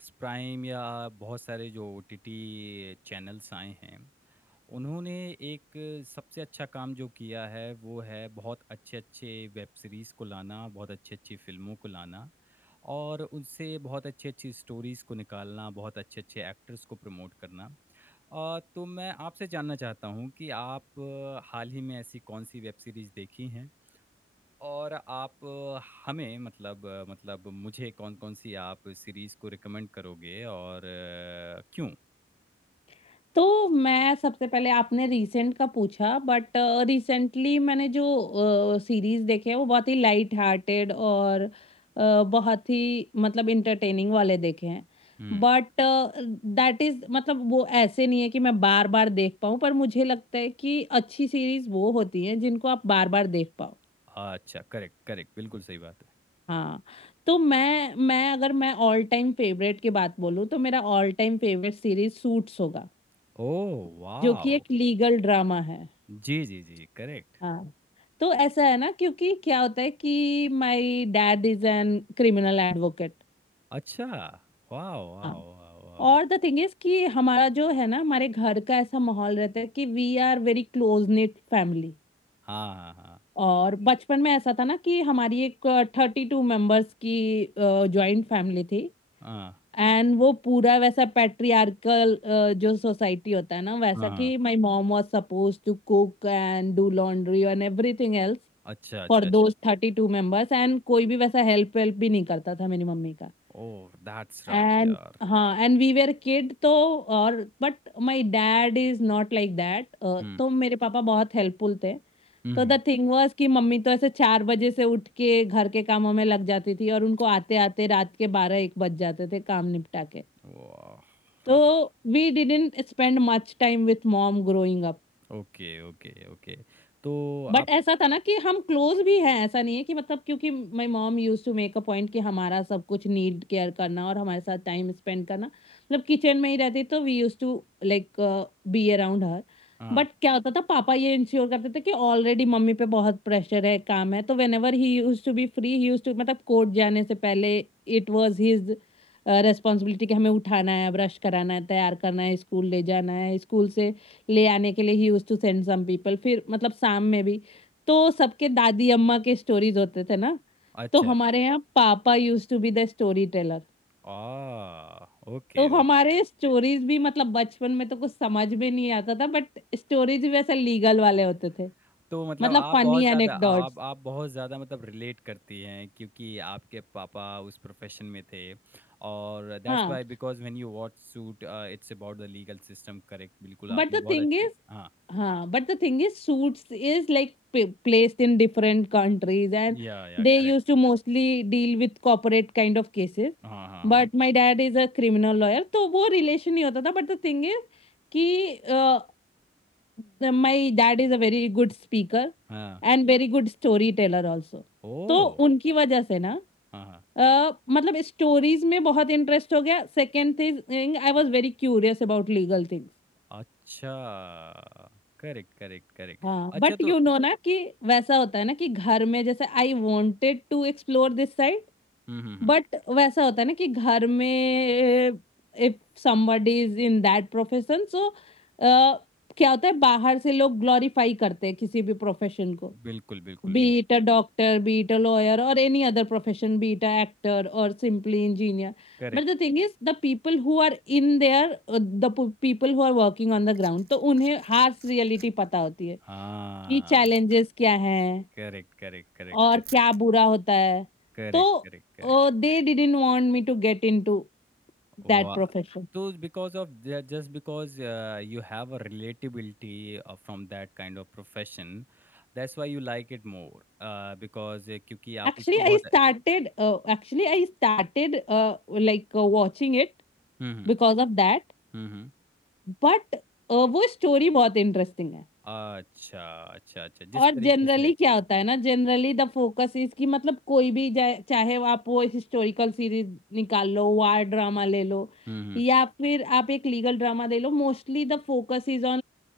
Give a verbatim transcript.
Prime या बहुत सारे जो ओटीटी चैनल्स आए हैं, उन्होंने एक सबसे अच्छा काम जो किया है, वो है बहुत अच्छे-अच्छे वेब सीरीज़ को लाना, बहुत अच्छी-अच्छी फ़िल्मों को लाना और उनसे बहुत अच्छी-अच्छी स्टोरीज़ को निकालना, बहुत अच्छे-अच्छे एक्टर्स को प्रमोट करना। अ, तो मैं आपसे जानना चाहता हूँ कि आप अ, हाल ही में ऐसी कौन-सी वेब सीरीज़ देखी हैं? और आप अ, हमें मतलब अ, मतलब मुझे कौन-कौन सी आप सीरीज़ को रिकमेंड करोगे और अ, क्यों? तो मैं सबसे पहले आपने रीसेंट का पूछा बट रिसेंटली मैंने जो सीरीज देखे हैं वो बहुत ही लाइट हार्टेड और अ, बहुत ही मतलब इंटरटेनिंग वाले देखे हैं। हुँ, बट दैट इज मतलब वो ऐसे नहीं है कि मैं बार बार देख पाऊँ, पर मुझे लगता है कि अच्छी सीरीज वो होती हैं जिनको आप बार बार देख पाओ। अच्छा, करेक्ट, करेक्ट, बिल्कुल सही बात है। हाँ, तो मैं मैं अगर मैं ऑल टाइम फेवरेट की बात बोलूँ तो मेरा all time favourite series suits होगा, ओह, जो कि वॉव! एक लीगल ड्रामा है। जी, जी, जी, करेक्ट। हाँ, तो ऐसा है ना, क्योंकि क्या होता है कि my dad is an criminal advocate. अच्छा, वॉव, हाँ, वॉव, वॉव, वॉव! और द थिंग इज़ कि हमारा जो है ना, हमारे घर का ऐसा माहौल रहता है कि we are very close knit family. हाँ, हाँ, हाँ। और बचपन में ऐसा था ना कि हमारी एक थर्टी टू मेंबर्स की अ, जॉइंट फैमिली थी। हाँ, एंड वो पूरा वैसा पैट्रियार्कल अ, जो सोसाइटी होता है ना, हाँ, वैसा हाँ। कि my mom was supposed to cook and do laundry and everything else अच्छा, फॉर अच्छा, अच्छा। Those thirty two members, and कोई भी वैसा हेल्प वेल्प भी नहीं करता था मेरी मम्मी का। ओह, दैट्स रफ़ एंड यार। हाँ, एंड वी वर किड तो, और but my dad is not like that. अ, हुँ, तो मेरे पापा बहुत हेल्पफुल थे। हुँ, तो द हुँ। थिंग वाज़ कि मम्मी तो ऐसे चार बजे से उठ के घर के कामों में लग जाती थी और उनको आते-आते रात के बारह एक बज जाते थे काम निपटा के। वाह! तो rough. We didn't spend much time with mom growing up. Okay, okay, okay. तो बट आप ऐसा था ना कि हम क्लोज भी हैं, ऐसा नहीं है कि मतलब, क्योंकि my mom used to make a point कि हमारा सब कुछ नीड केयर करना और हमारे साथ टाइम स्पेंड करना, मतलब किचन में ही रहती तो we used to like be around हर। हाँ, बट क्या होता था, पापा ये इंश्योर करते थे कि ऑलरेडी मम्मी पे बहुत प्रेशर है, काम है, तो whenever he used to be free he used to, मतलब कोर्ट जाने से पहले इट वाज हिज रिस्पॉन्सिबिलिटी कि हमें उठाना है, ब्रश कराना है, तैयार करना है, स्कूल ले जाना है, स्कूल से ले आने के लिए ही used to send some people, फिर मतलब शाम में भी। तो सबके दादी अम्मा के स्टोरीज होते थे ना, तो अच्छा। हमारे यहाँ पापा used to be the story teller. आह! तो ओके, ओके। हमारे स्टोरीज भी मतलब बचपन में तो कुछ समझ में नहीं आता था, बट स्टोरीज भी वैसे लीगल वाले होते थे, तो मतलब मतलब आप बहुत फनी ज़्यादा आप एनेक्डोट्स। आप बहुत ज़्यादा मतलब रिलेट करती हैं क्योंकि आपके पापा उस प्रोफ़ेशन में थे और दैट्स हाँ, why because when you watch suit a, it's about the legal system correct बिल्कुल बट आपने द बहुत थिंग अच्छी इज हाँ, हाँ, but the thing is suits is like p- placed in different countries, and या या they correct. used to mostly deal with corporate kind of cases, हाँ, हाँ, हाँ। but my dad is a criminal lawyer, तो वो relation नहीं होता था, but the thing is कि uh, the- my dad is a very good speaker हाँ। and very good storyteller also। तो ओह! उनकी वजह से ना हाँ, हाँ। अ, मतलब स्टोरीज में बहुत इंटरेस्ट हो गया। Second thing, I was very curious about legal things. अच्छा। Correct, correct, correct. हाँ, अच्छा बट तो यू नो ना कि वैसा होता है ना कि घर में जैसे I wanted to explore this side, hmm, hmm, hmm. But वैसा होता है ना कि घर में if somebody is in that profession, सो क्या होता है, बाहर से लोग ग्लोरीफाई करते हैं किसी भी प्रोफेशन को, बिल्कुल, बिल्कुल, बी बिल्कुल। It a doctor, B it a lawyer और any other profession, B it a actor और simply engineer. But correct. The thing is the people who are in their, the people who are working on the ground, तो उन्हें harsh reality पता होती है कि हाँ। Challenges क्या हैं करेक्ट, करेक्ट, करेक्ट, और करेक्ट, क्या बुरा होता है। तो correct, correct, correct. They didn't want me to get into that Wow. Profession. So because of that, just because uh, you have a relatability uh, from that kind of profession, that's why you like it more. Uh, because uh, क्योंकि आप actually उसको आई बहुत started actually I started like watching it hmm because of that, hmm hmm but वो story बहुत interesting है। अच्छा, अच्छा, अच्छा, जिस और तरीके से जनरली क्या होता है ना, जनरली द फोकस इज कि मतलब कोई भी जाए, चाहे वो आप वो हिस्टोरिकल सीरीज निकाल लो, वार ड्रामा ले लो, हम्म हम्म या फिर आप एक लीगल ड्रामा ले लो, mostly the focus is on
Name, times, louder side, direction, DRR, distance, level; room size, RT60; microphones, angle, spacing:
voice 1, 0.0-4.1 4.7-8.6 8.9-12.3 12.6-23.7 24.6-32.0 45.2-45.4 54.1-55.9 63.4-64.6 66.1-67.2 73.7-74.4 74.7-76.2 82.4-83.2 89.2-89.6 93.9-94.3 98.6-99.3 103.5-105.1 110.2-110.4 112.4-112.8 120.4-121.2 121.4-121.6 125.3-127.7 139.8-140.0 160.8-161.1 164.0-165.8 172.1-184.9 189.7-190.5 193.4-194.0 202.5-202.8 204.8-205.4 206.7-207.0 213.3-214.9 215.2-216.9 222.1-222.5 232.7-233.7 239.0-239.2 246.1-247.0 248.4-249.4 251.2-251.4 252.0-252.1 255.0-255.4 255.9-265.3 265.6-265.8 270.4-270.7 271.7-272.1 275.4-277.5 277.8-277.9 285.3-285.6, right 1 dB, 10° right, 3.9 m, -38 dB
voice 2, 33.4-41.5 42.0-44.8 45.3-53.7 56.5-62.9 64.2-65.9 67.4-67.7 68.2-73.1 75.2-75.3 76.0-81.9 83.4-88.9 89.7-98.4 99.1-103.3 104.5-112.0 112.6-120.2 121.5-125.0 127.5-139.4 139.9-148.8 149.3-157.6 157.9-160.4 160.9-163.6 165.6-169.5 169.7-171.7 172.4-173.6 179.7-180.0 183.7-184.5 185.1-189.8 190.2-193.3 193.8-197.6 198.1-199.1 200.2-202.3 202.8-204.6 205.1-206.4 207.2-212.8 216.2-221.6 222.4-225.2 225.5-228.1 228.6-229.0 229.4-232.7 233.4-246.0 246.7-248.2 249.3-250.9 251.3-251.6 252.0-254.2 255.1-255.9 265.2-269.9 270.7-271.4 272.8-273.2 273.5-275.2 277.1-285.1 285.6-289.0, left 3 dB, 35° left, 0.8 m, -23 dB
Liquid, 243.3-250.0 251.1-251.2, right 12 dB, 60° right, 6.4 m, -51 dB
open air
head